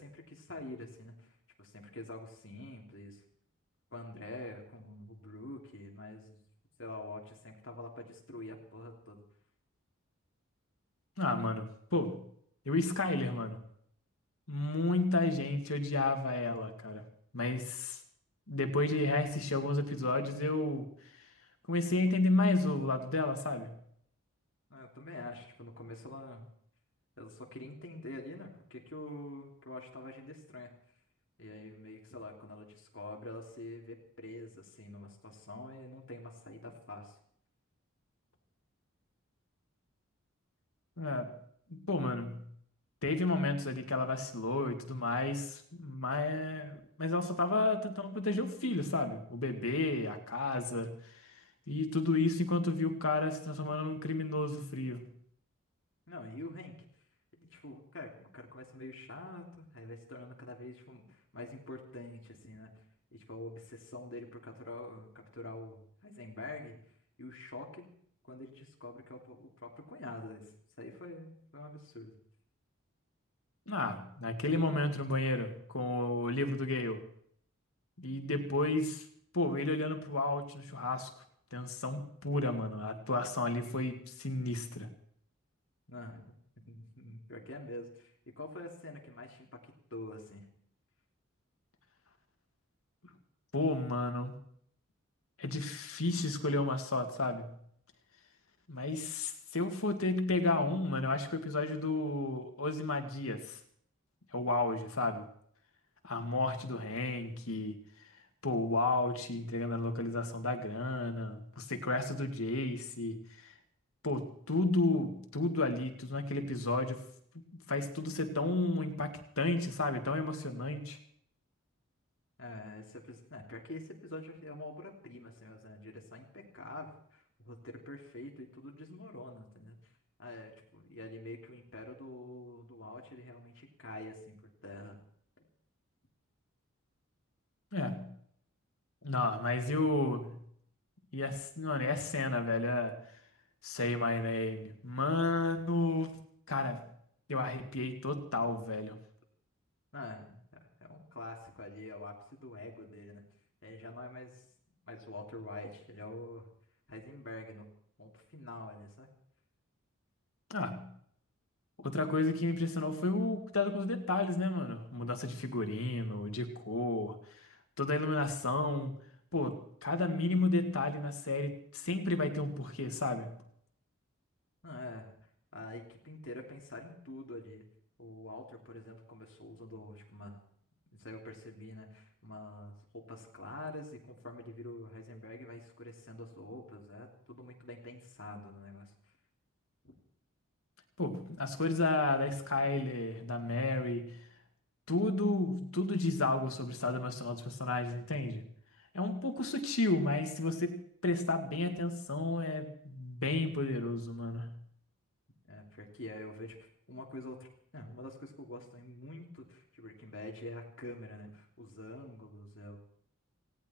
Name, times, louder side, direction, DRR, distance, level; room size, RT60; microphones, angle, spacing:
voice 1, 0.0-1.3 1.6-3.2 3.9-6.4 6.8-9.2 24.7-26.5 27.2-30.7 31.4-37.2 56.1-56.7 57.3-62.7 63.1-66.8 67.2-67.9 68.3-72.2 85.9-86.4 86.7-89.6 89.9-90.4 122.4-129.8 130.2-134.3 134.6-134.9 149.9-150.3 150.6-153.2 153.6-154.4 154.8-156.5 156.9-157.6 158.0-159.1 174.6-175.1 175.5-177.6 178.0-180.4 180.9-188.9 189.8-190.0 205.5-207.5 207.7-212.8, left 2 dB, 60° left, 1 dB, 3.3 m, -46 dB
voice 2, 11.2-12.2 12.7-13.6 14.5-17.0 17.3-18.0 18.5-20.9 21.7-23.8 41.0-41.3 41.7-42.5 43.0-51.0 51.7-55.1 73.7-77.0 78.0-79.0 79.3-81.1 81.5-84.9 93.5-94.4 95.4-97.6 98.7-103.6 104.3-105.2 106.0-107.7 108.4-113.2 114.0-117.0 117.7-121.0 137.7-138.1 139.0-140.4 141.1-143.0 143.6-146.1 146.5-146.9 147.3-149.0 160.5-160.9 161.8-167.2 167.8-169.0 169.3-173.3 191.0-194.2 194.9-198.4 198.9-204.6, left 2 dB, 90° left, 5 dB, 2.2 m, -32 dB
18.5 x 17.0 x 4.5 m, 0.63 s
head